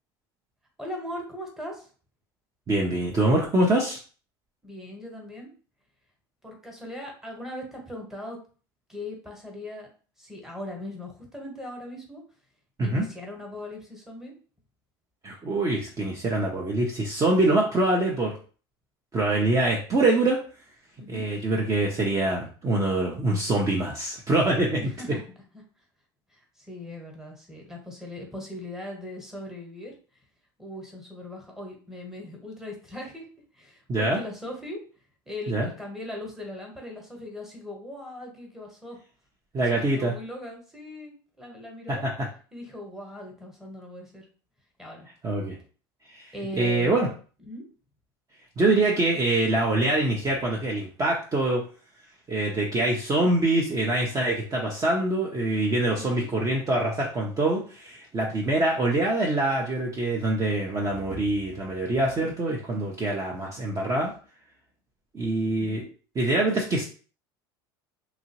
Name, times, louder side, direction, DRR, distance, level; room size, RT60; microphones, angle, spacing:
voice 1, 0.8-1.9 4.6-5.5 6.4-8.4 8.9-9.9 10.2-12.2 12.8-14.3 20.9-21.3 24.8-25.2 25.5-25.6 26.3-29.9 30.6-33.3 33.5-34.8 35.3-39.0 39.7-42.1 42.5-44.3 44.8-45.1 46.3-47.0 47.5-47.6 56.0-56.3 65.6-65.9, left 1 dB, 5° right, 0 dB, 1.2 m, -39 dB
voice 2, 2.7-4.0 12.8-13.1 15.2-18.3 19.1-20.4 21.1-24.8 33.9-34.2 35.5-35.7 39.5-40.1 41.9-42.1 45.2-45.6 46.1-47.1 48.6-51.6 52.3-64.1 65.1-65.8 66.1-66.8, right 2 dB, 30° right, -2 dB, 0.7 m, -24 dB
2.9 x 2.5 x 3.0 m, 0.39 s
hypercardioid pair, 85°, 12 cm